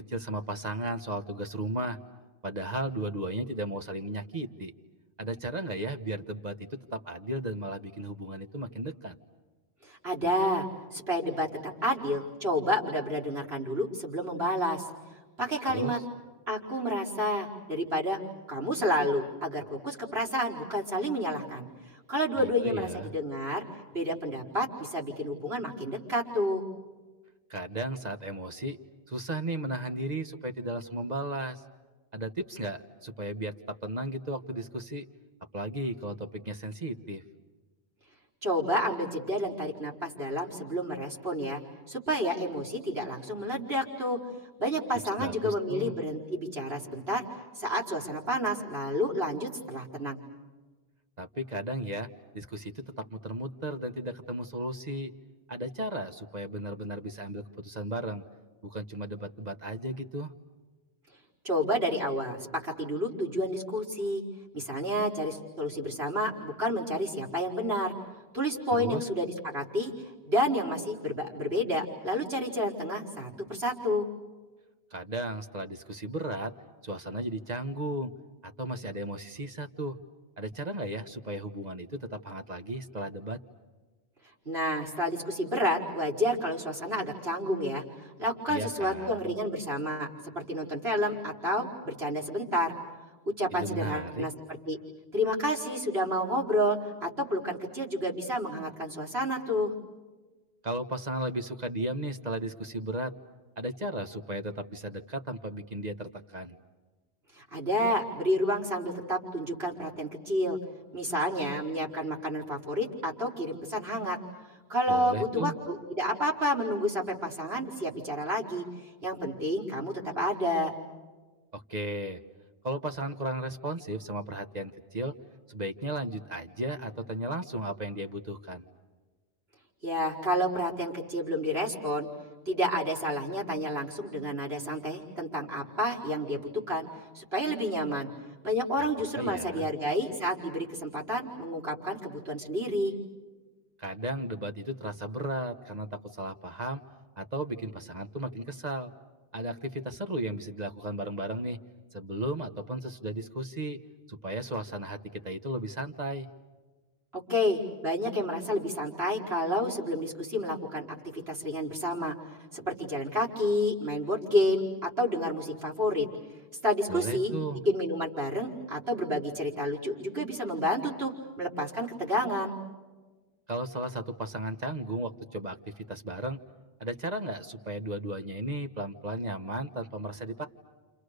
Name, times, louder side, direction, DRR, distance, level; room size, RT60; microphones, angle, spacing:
voice 1, 0.0-2.0 2.4-4.7 5.2-9.1 15.7-16.0 22.4-23.1 27.5-28.8 29.1-31.6 32.1-35.0 35.5-37.2 45.2-45.9 51.2-52.1 52.3-55.1 55.5-58.2 58.6-60.3 68.7-69.0 74.9-76.5 76.8-78.1 78.4-80.0 80.4-83.4 88.5-89.2 93.5-94.3 100.6-103.1 103.6-106.6 114.9-115.6 121.5-122.2 122.6-125.1 125.5-128.7 138.8-138.9 139.1-139.7 143.8-146.8 147.2-148.9 149.3-151.6 151.9-153.8 154.1-156.3 166.9-167.6 173.5-176.4 176.8-180.5, right 1 dB, 40° right, 7 dB, 1.5 m, -35 dB
voice 2, 9.8-14.9 15.4-16.0 16.5-18.2 18.5-21.7 22.1-23.6 23.9-26.6 38.4-41.6 41.9-44.2 44.6-47.2 47.5-50.2 61.4-64.2 64.5-67.9 68.3-74.1 84.4-87.8 88.2-92.7 93.4-94.3 94.7-94.8 95.1-99.7 107.3-110.6 110.9-114.2 114.7-118.6 119.0-120.7 129.8-132.1 132.5-136.9 137.1-138.1 138.4-142.9 157.1-160.9 161.1-162.1 162.5-166.1 166.6-167.3 167.6-172.6, equal, 80° right, -3 dB, 5.0 m, -30 dB
30.0 x 28.5 x 6.6 m, 1.3 s
omnidirectional pair, 1.0 m